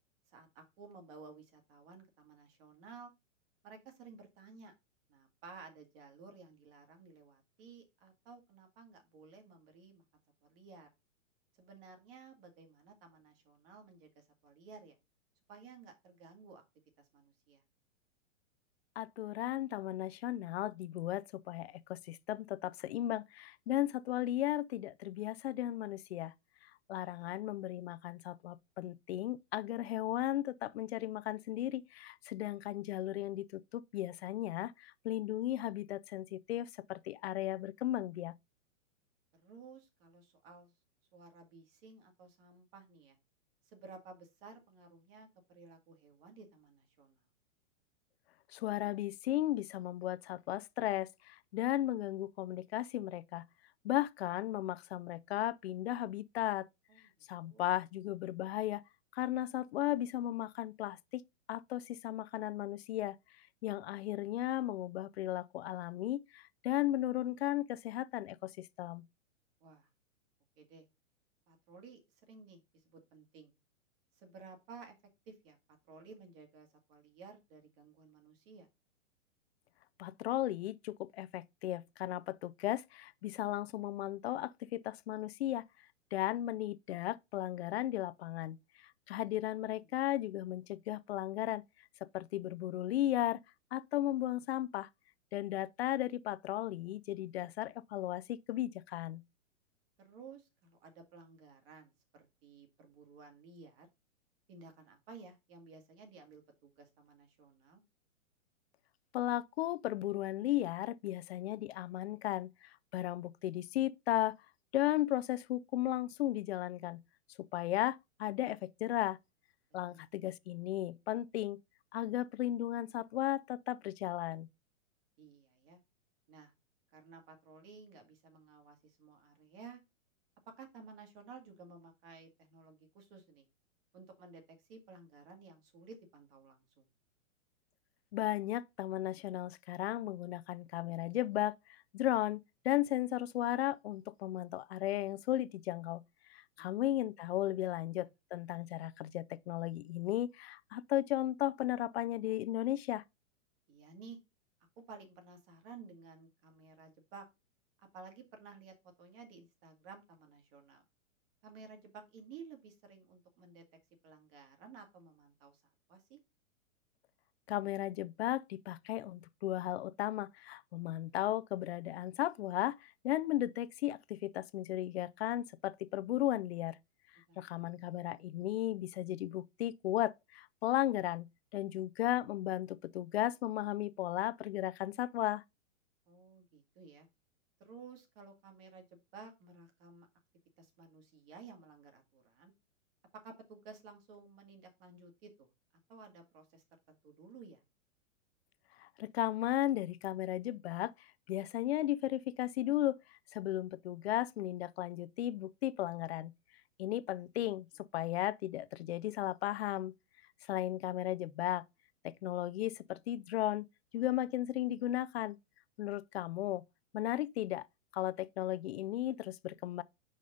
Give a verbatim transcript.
Saat aku membawa wisatawan ke taman nasional, mereka sering bertanya, kenapa ada jalur yang dilarang dilewati atau kenapa nggak boleh memberi makan satwa liar. Sebenarnya bagaimana taman nasional menjaga satwa liar ya, supaya nggak terganggu aktivitas manusia. Aturan Taman Nasional dibuat supaya ekosistem tetap seimbang dan satwa liar tidak terbiasa dengan manusia. Larangan memberi makan satwa penting agar hewan tetap mencari makan sendiri, sedangkan jalur yang ditutup biasanya melindungi habitat sensitif seperti area berkembang biak. Terus kalau soal suara bising atau sampah nih ya, seberapa besar pengaruhnya ke perilaku hewan di taman nasional? Suara bising bisa membuat satwa stres dan mengganggu komunikasi mereka, bahkan memaksa mereka pindah habitat. Oh gitu. Sampah juga berbahaya karena satwa bisa memakan plastik atau sisa makanan manusia, yang akhirnya mengubah perilaku alami dan menurunkan kesehatan ekosistem. Wah, oke deh. Patroli sering nih disebut penting. Seberapa efektif ya patroli menjaga satwa liar dari gangguan manusia? Patroli cukup efektif karena petugas bisa langsung memantau aktivitas manusia dan menindak pelanggaran di lapangan. Kehadiran mereka juga mencegah pelanggaran seperti berburu liar atau membuang sampah, dan data dari patroli jadi dasar evaluasi kebijakan. Terus kalau ada pelanggaran seperti perburuan liar, tindakan apa ya yang biasanya diambil petugas Taman Nasional? Pelaku perburuan liar biasanya diamankan, barang bukti disita, dan proses hukum langsung dijalankan supaya ada efek jerah. Langkah tegas ini penting agar perlindungan satwa tetap berjalan. Iya ya. Nah, karena patroli nggak bisa mengawasi semua area, apakah Taman Nasional juga memakai teknologi khusus nih untuk mendeteksi pelanggaran yang sulit dipantau langsung? Banyak taman nasional sekarang menggunakan kamera jebak, drone, dan sensor suara untuk memantau area yang sulit dijangkau. Kamu ingin tahu lebih lanjut tentang cara kerja teknologi ini atau contoh penerapannya di Indonesia? Iya nih, aku paling penasaran dengan kamera jebak. Apalagi pernah lihat fotonya di Instagram Taman Nasional. Kamera jebak ini lebih sering untuk mendeteksi pelanggaran atau memantau satwa sih? Kamera jebak dipakai untuk dua hal utama, memantau keberadaan satwa dan mendeteksi aktivitas mencurigakan seperti perburuan liar. Rekaman Baik. kamera ini bisa jadi bukti kuat pelanggaran dan juga membantu petugas memahami pola pergerakan satwa. Oh gitu ya. Terus kalau kamera jebak merekam aktivitas manusia yang melanggar aturan, apakah petugas langsung menindaklanjuti tuh? Atau ada proses tertentu dulu ya? Rekaman dari kamera jebak biasanya diverifikasi dulu sebelum petugas menindaklanjuti bukti pelanggaran. Ini penting supaya tidak terjadi salah paham. Selain kamera jebak, teknologi seperti drone juga makin sering digunakan. Menurut kamu, menarik tidak kalau teknologi ini terus berkembang?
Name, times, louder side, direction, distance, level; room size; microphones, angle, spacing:
voice 1, 0.3-3.1 3.6-4.7 5.1-10.0 10.4-10.9 11.6-15.0 15.5-16.6 17.0-17.6 27.2-27.4 39.4-40.7 41.1-43.2 43.6-47.2 56.9-57.1 57.4-57.7 69.6-69.9 70.6-70.8 71.5-73.5 74.2-75.0 75.3-75.6 75.9-78.7 89.6-89.9 100.0-103.9 104.5-107.8 119.7-120.1 125.2-125.8 126.3-126.5 126.9-129.8 130.5-133.4 133.9-136.9 146.6-147.0 148.0-148.1 153.7-154.2 154.9-157.3 157.9-160.8 161.4-163.6 164.0-165.6 165.9-166.2 177.2-177.5 177.9-178.0 186.1-187.1 187.6-190.1 190.6-192.5 193.1-195.5 195.9-197.6, right 5 dB, 45° right, 2.2 m, -55 dB
voice 2, 19.0-26.3 26.9-38.4 48.5-53.4 53.8-56.7 57.3-58.8 59.1-61.2 61.5-63.2 63.6-69.0 80.0-85.6 86.1-88.6 89.1-91.6 92.1-93.4 93.7-94.9 95.3-99.2 109.1-114.3 114.7-117.0 117.5-119.2 119.7-121.6 121.9-124.5 138.1-141.6 141.9-146.0 146.3-153.0 167.5-176.8 177.4-185.4 198.8-200.9 201.3-203.0 203.3-206.3 206.8-209.9 210.5-211.6 212.0-213.6 213.9-215.4 215.8-216.6 216.9-217.6 217.9-219.8, left 14 dB, 55° left, 0.5 m, -35 dB
5.3 x 5.0 x 3.8 m
hypercardioid pair, 140°, 39 cm